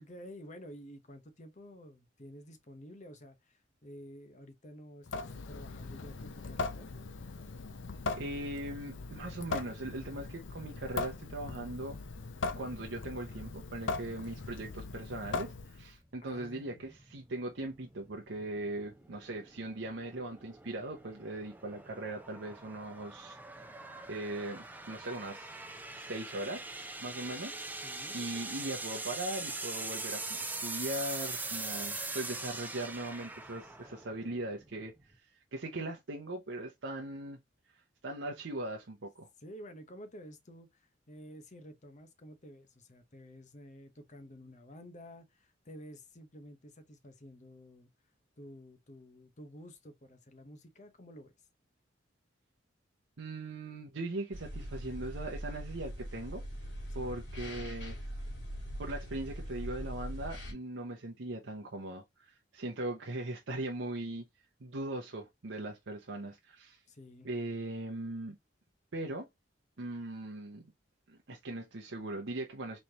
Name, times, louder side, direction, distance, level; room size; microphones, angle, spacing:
voice 1, 0.0-6.9 16.2-16.9 27.8-28.2 39.4-47.9 48.4-51.3 56.9-57.3 66.9-67.3, equal, 40° left, 0.9 m, -51 dB
Water tap faucet / Sink (filling or washing) / Drip, 5.0-16.0, left 3 dB, 85° left, 0.7 m, -40 dB
voice 2, 8.1-12.0 12.6-23.7 24.1-25.5 25.9-26.7 27.0-27.6 28.1-37.4 37.7-39.3 53.2-56.4 56.9-58.0 58.8-64.2 64.6-66.8 67.2-68.4 68.9-69.3 69.8-70.7 71.1-72.8, right 2 dB, 80° right, 0.8 m, -40 dB
sound 1, 16.0-35.1, right 3 dB, 10° right, 0.6 m, -42 dB
sound 2, 54.3-60.5, equal, 65° left, 2.5 m, -41 dB
4.1 x 3.3 x 2.9 m
head